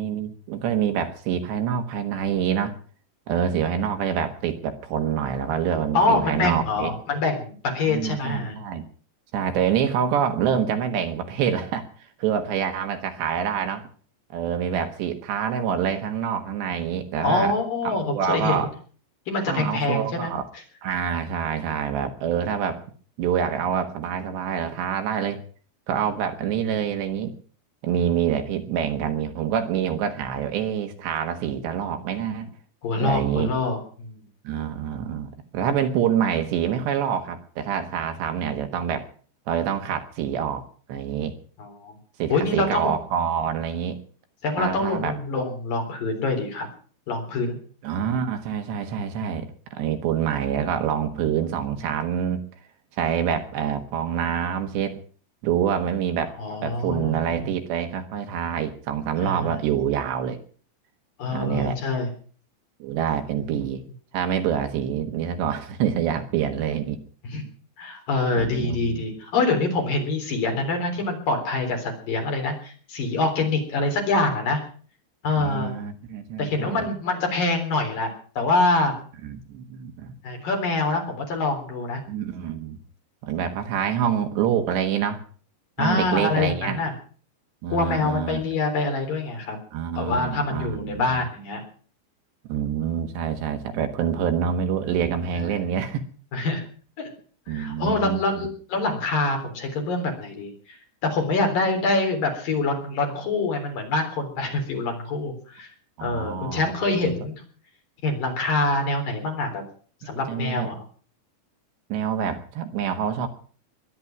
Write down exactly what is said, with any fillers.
มันก็จะมีแบบสีภายนอกภายในเนาะเออสีภายนอกก็จะแบบติดแบบทนหน่อยแล้วก็เลือกมันอ๋อสีมันภายนแบ่งอ๋ออกเองมันแบ่งประเภทใช่ไหมใช่ใช่ใช่แต่เดี๋ยวนี้เขาก็เริ่มจะไม่แบ่งประเภทแล้วคือแบบพยายามมันจะขายได้เนาะเออมีแบบสีท้าได้หมดเลยทั้งนอกทั้งในอย่างนี้แต่อ๋อถ้าเอาผมตัวก็เคยเห็นที่มันจะถ้าแเอาพงๆใช่ไหมตัวก็อ่าใช่ใช่แบบเออถ้าแบบอยู่อยากเอาแบบสบายสบายแล้วท้าได้เลยก็เอาแบบอันนี้เลยอะไรอย่างนี้มีมีแต่พี่แบ่งกันมีผมก็มีผมก็หาอยู่เอ๊ะทาละสีจะลอกไหมนะกลัวลอกอะไรอย่างนี้ กลัวลอกอืมอ่าอ่าอ่าแต่ถ้าเป็นปูนใหม่สีไม่ค่อยลอกครับแต่ถ้าทาซ้ำเนี่ยจะต้องแบบเราจะต้องขัดสีออกอะไรอย่างนี้อ๋อสีโอ้ยขัดสีนี่เราต้อง เก่าออกก่อนอะไรอย่างนี้แสดงว่าถ้าเราต้องลงถ้าแบบลงรองพื้นด้วยดีครับรองพื้นอ่าใช่ใช่ใช่ใช่มีปูนใหม่แล้วก็รองพื้นสองชั้นใช้แบบเอ่อฟองน้ำเช็ดดูว่าไม่มีแบบอ๋แบบฝุ่นออะไรติดเลยค่อยๆทาอีกสองสามอ่รอบแล้วอยู่ายาวเลยเออเอออันนี้แหละ ใช่อยู่ได้เป็นปีถ้าไม่เบื่อสีนี้ซะก่อนจะอยากเปลี่ยนเลยอย่างนี้เอออืดีดีดีมเออเดี๋ยวนี้ผมเห็นมีสีอันนั้นด้วยนะที่มันปลอดภัยกับสัตว์เลี้ยงอะไรนะสีออร์แกนิกอะไรสักอย่างอะนะเออ่าอใช่ใช่แต่เห็นใช่ว่ามันมันจะแพงหน่อยแหละแต่ว่าอืมอืมอืมอืมเออเพื่อแมวนะผมก็จะลองดูนะอืมอืมเหมือนแบบเขาท้ายห้องลูกอะไรอย่างนี้เนาะห้อ่าองเล็กๆอะไรอย่างเงี้ยอย่างนั้นน่ะอ่กลัวแมวมันไปาเลียไปอะไรด้วยไงครับอ่าแต่ว่าถ้ามันอ่าอยู่ในบ้านอย่างเงี้ย อืมใช่ใช่ใช่แบบเพลินๆเนาะไม่รู้เลียกำแพงเล่นเงี้ยอืโอ้แล้วแล้วมแล้วหลังคาผมใช้กระเบื้องแบบไหนดีแต่ผมไม่อยากได้ได้แบบฟิลลอนลอนคู่ไงมันเหมือนบ้านคนไปฟิลลอนคู่เออ๋ออคุณแชมป์เคยเห็นเห็นหลังคาแนวไหนบ้างอ่ะแบบสำหรับจะมีแบบ แมวอ่ะแนวแบบถ้าแมวเขาชอบ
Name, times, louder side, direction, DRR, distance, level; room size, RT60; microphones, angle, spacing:
voice 1, 0.0-2.8 3.3-6.9 7.9-8.8 9.3-11.9 12.2-13.9 14.3-17.5 17.9-18.7 19.5-20.4 20.8-22.8 23.2-25.4 25.9-27.3 27.8-32.5 33.0-33.5 34.5-39.1 39.5-41.3 42.2-44.0 44.6-45.1 47.8-52.4 53.0-55.0 55.4-56.3 56.6-60.4 61.3-61.8 62.8-63.8 64.1-67.0 68.3-69.1 75.4-76.9 79.2-80.2 82.1-82.8 83.2-85.2 85.8-86.8 87.6-88.4 89.7-91.2 92.5-96.1 97.5-98.3 106.0-107.1 110.0-110.7 111.9-113.3, right 8 dB, 70° right, 6 dB, 3.5 m, -26 dB
voice 2, 5.9-8.6 17.2-18.7 19.3-20.6 32.8-34.2 41.6-42.0 42.3-42.9 44.4-46.7 47.1-47.6 56.4-57.3 59.2-59.7 61.2-62.1 67.2-67.5 67.8-74.6 75.2-75.7 76.4-79.0 80.2-82.0 85.8-86.9 87.7-89.6 90.0-91.6 95.3-95.7 96.3-96.6 97.0-97.1 97.5-100.8 101.0-105.7 106.0-107.4 108.0-109.6 110.1-110.8, left 3 dB, 50° left, 3 dB, 5.2 m, -25 dB
22.0 x 11.0 x 6.0 m, 0.43 s
omnidirectional pair, 5.4 m